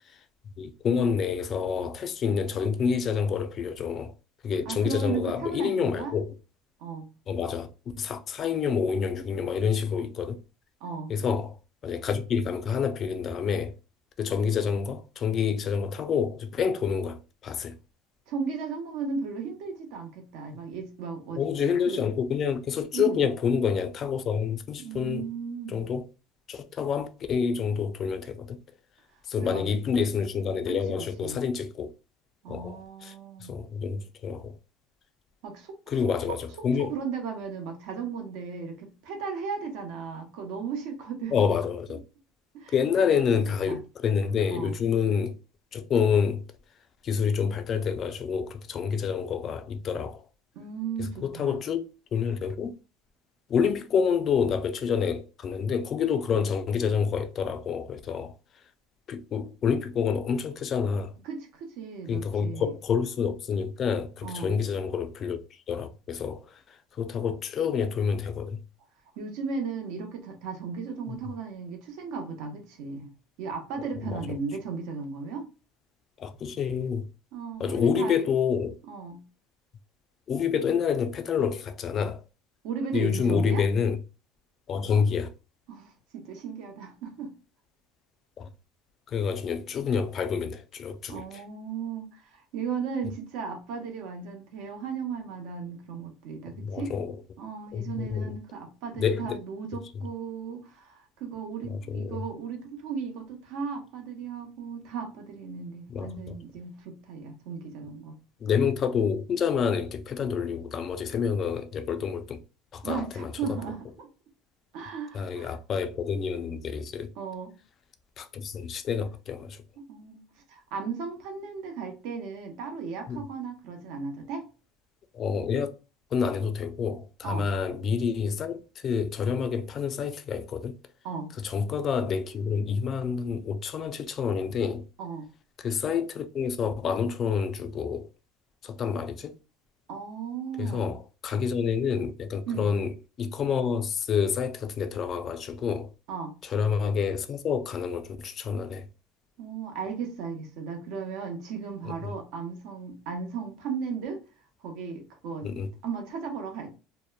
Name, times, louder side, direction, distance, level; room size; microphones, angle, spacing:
voice 1, 0.6-4.1 4.4-6.3 7.3-7.7 8.0-10.4 11.1-11.6 11.8-13.8 14.2-17.8 20.5-20.6 21.4-25.3 25.7-26.0 26.5-28.6 29.3-31.9 32.5-33.1 33.5-34.5 35.9-36.9 41.3-42.0 42.7-45.3 45.7-46.4 47.0-50.2 51.0-51.8 52.1-52.7 53.5-58.3 59.1-61.1 62.1-65.4 65.7-66.5 67.0-68.6 71.1-71.2 74.1-74.2 76.2-77.0 77.6-78.8 80.3-82.2 82.9-84.0 84.7-85.3 88.4-88.5 89.1-91.2 96.6-97.2 97.7-98.3 99.0-99.4 101.6-102.2 105.9-106.3 108.4-112.4 112.7-113.6 115.1-117.1 118.2-119.6 123.1-123.2 125.1-125.7 126.1-130.7 131.4-134.8 135.6-138.1 138.6-139.3 140.6-142.9 143.2-145.9 146.4-148.9 155.4-155.7, left 6 dB, 40° left, 0.3 m, -28 dB
voice 2, 4.6-6.1 6.8-7.1 10.8-11.1 18.3-22.1 22.9-23.2 24.8-25.8 29.4-29.6 30.7-31.4 32.4-33.6 35.4-35.7 36.3-36.4 36.8-41.6 42.5-43.2 43.7-43.8 44.5-44.7 50.5-51.6 61.2-62.7 64.2-64.5 69.2-73.1 73.4-75.4 77.3-78.3 78.9-79.2 82.6-83.6 85.7-87.3 91.1-96.9 97.4-108.2 112.8-114.1 114.7-115.6 117.2-117.5 119.8-124.5 127.2-127.5 131.0-131.3 135.0-135.3 139.9-140.9 142.5-142.7 146.1-146.3 149.4-154.2 154.6-155.5 155.8-156.8, right 5 dB, 70° right, 0.7 m, -36 dB
2.8 x 2.0 x 2.2 m
supercardioid pair, 120°, 0 cm